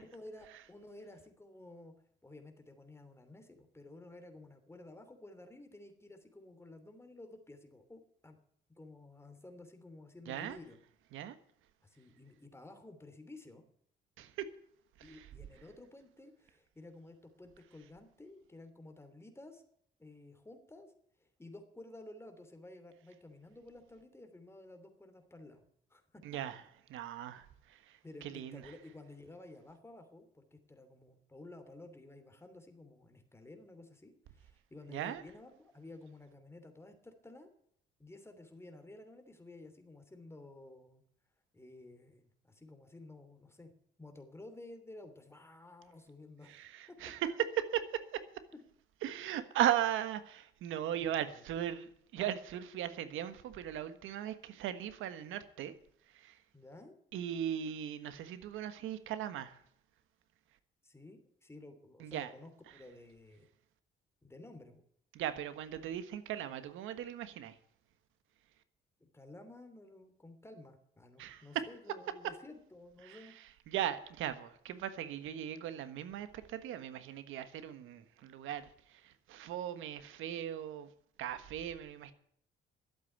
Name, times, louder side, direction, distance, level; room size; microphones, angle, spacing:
voice 1, 0.1-1.9 2.2-8.4 8.8-10.8 11.8-13.6 15.0-19.6 20.0-20.9 21.2-25.6 25.9-26.2 28.0-37.5 38.0-41.0 41.5-43.7 44.0-46.6 46.9-47.0 51.0-51.4 56.5-57.0 60.8-63.5 64.2-64.8 69.0-73.3, left 2 dB, 10° left, 3.0 m, -53 dB
voice 2, 10.3-10.6 11.1-11.4 14.2-14.5 26.2-26.6 26.9-28.7 34.9-35.2 46.5-47.3 47.7-48.2 49.0-55.7 56.1-56.4 57.1-59.6 62.0-62.3 65.1-67.6 71.2-71.6 73.1-73.2 73.7-80.9 81.2-82.1, right 11 dB, 90° right, 1.4 m, -38 dB
12.5 x 8.3 x 9.3 m
cardioid pair, 90°, 20 cm